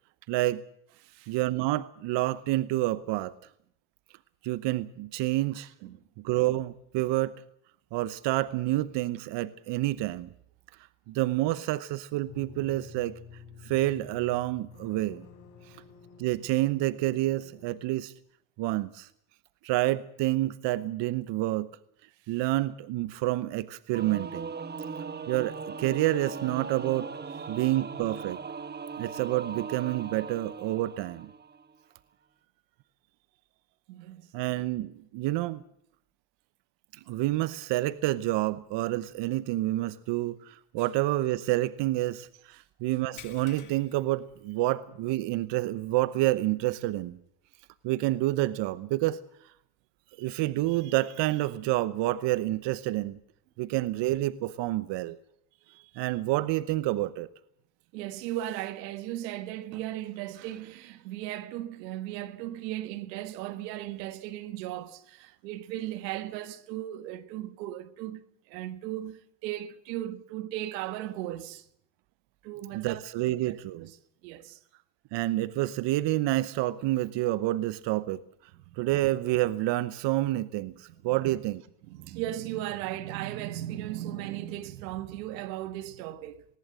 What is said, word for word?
Like you're not locked into a path. You can change, grow, pivot, or start new things at any time. The most successful people is like failed along the way. They changed their careers at least once, tried things that didn't work, learned from experimenting. Your career is not about being perfect, it's about becoming better over time. Yes. And you know, we must select a job or else anything we must do whatever we are selecting is we must only think about what we interest what we are interested in. We can do the job because if we do that kind of job what we are interested in we can really perform well. And what do you think about it? Yes, you are right. As you said that we are interesting, we have to uh, we have to create interest, or we are interested in jobs. It will help us to uh, to go to uh, to take to to take our goals. To matlab, That's really true. yes, yes. And it was really nice talking with you about this topic. Today we have learned so many things. What do you think? Yes, you are right. I have experienced so many things from you about this topic.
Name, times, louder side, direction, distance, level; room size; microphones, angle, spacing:
voice 1, 0.3-0.6 1.3-3.3 4.4-5.7 6.2-7.4 7.9-10.3 11.1-13.2 13.6-15.2 16.2-18.1 18.6-19.1 19.6-21.7 22.3-24.5 25.3-27.1 27.5-28.4 29.0-31.3 34.3-35.6 37.1-47.2 47.8-49.2 50.2-53.2 53.6-55.2 56.0-57.3 72.7-73.9 75.1-78.2 78.8-81.6, right 16 dB, 60° right, 1.0 m, -28 dB
voice 2, 1.0-1.4 5.5-6.0 15.6-15.8 22.3-22.4 27.4-27.7 28.1-28.2 33.9-34.3 50.2-50.4 55.7-56.1 57.9-71.6 72.4-74.0 74.2-74.6 78.7-78.8 81.8-86.4, right 13 dB, 85° right, 1.5 m, -37 dB
sound 1, 12.3-17.9, left 6 dB, 70° left, 4.2 m, -50 dB
Singing / Musical instrument, 23.9-31.7, right 5 dB, 20° right, 1.2 m, -39 dB
sound 2, 43.2-45.1 45.4-45.6 46.1-46.2 47.8-47.9, left 9 dB, 40° left, 1.7 m, -51 dB
19.5 x 18.5 x 7.8 m
supercardioid pair, 85°, 49 cm